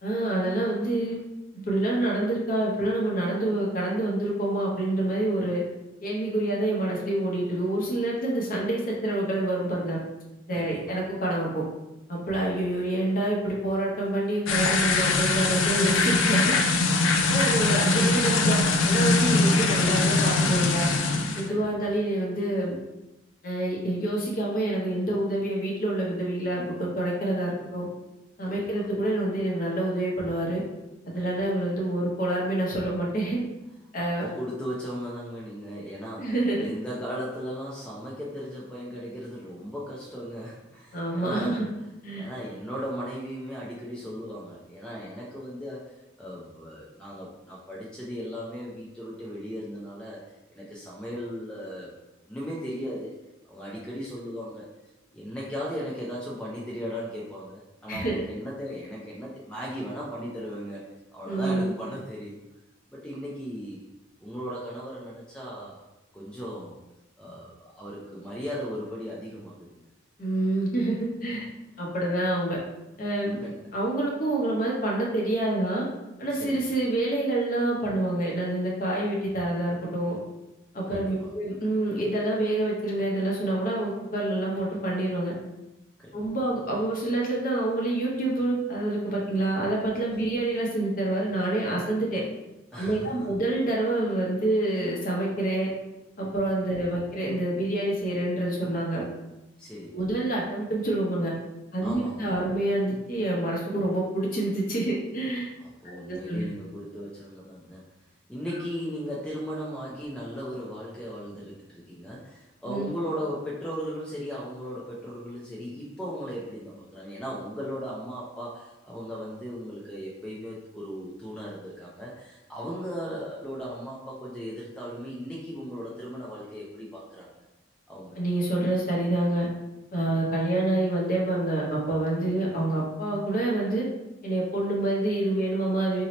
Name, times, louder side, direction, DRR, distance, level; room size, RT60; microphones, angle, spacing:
voice 1, 0.0-1.2 1.5-5.6 6.0-10.0 10.5-11.6 12.1-16.8 17.3-18.6 18.8-20.9 21.3-22.7 23.4-27.9 28.4-30.6 31.1-33.4 33.9-34.3 36.2-36.7 40.9-41.6 42.0-42.2 57.9-58.2 61.2-61.7 70.2-71.5 71.8-72.6 73.0-73.4 73.7-75.9 76.2-80.2 80.7-85.3 86.1-92.2 92.7-95.7 96.2-99.0 99.9-101.3 101.7-105.5 105.8-106.5 112.6-112.9 128.2-129.5 129.9-133.9 134.2-136.1, right 1 dB, 45° left, -3 dB, 0.7 m, -27 dB
voice 2, 10.5-11.0 12.4-12.6 16.9-17.4 18.0-18.3 19.3-19.7 21.4-21.9 28.4-28.9 31.2-31.4 34.0-41.6 42.2-50.2 50.5-51.9 52.3-53.1 53.5-54.7 55.1-62.4 62.9-63.8 64.2-65.8 66.1-66.8 67.2-69.8 73.4-73.6 76.4-76.6 80.9-81.3 86.0-86.2 92.7-93.3 99.6-100.1 101.8-102.3 105.6-107.8 108.3-127.3 127.9-128.2 130.0-130.1, equal, 5° left, -6 dB, 0.3 m, -37 dB
sound 1, 14.5-21.5, left 3 dB, 85° left, 0.4 m, -22 dB
2.7 x 2.0 x 4.0 m, 0.97 s
head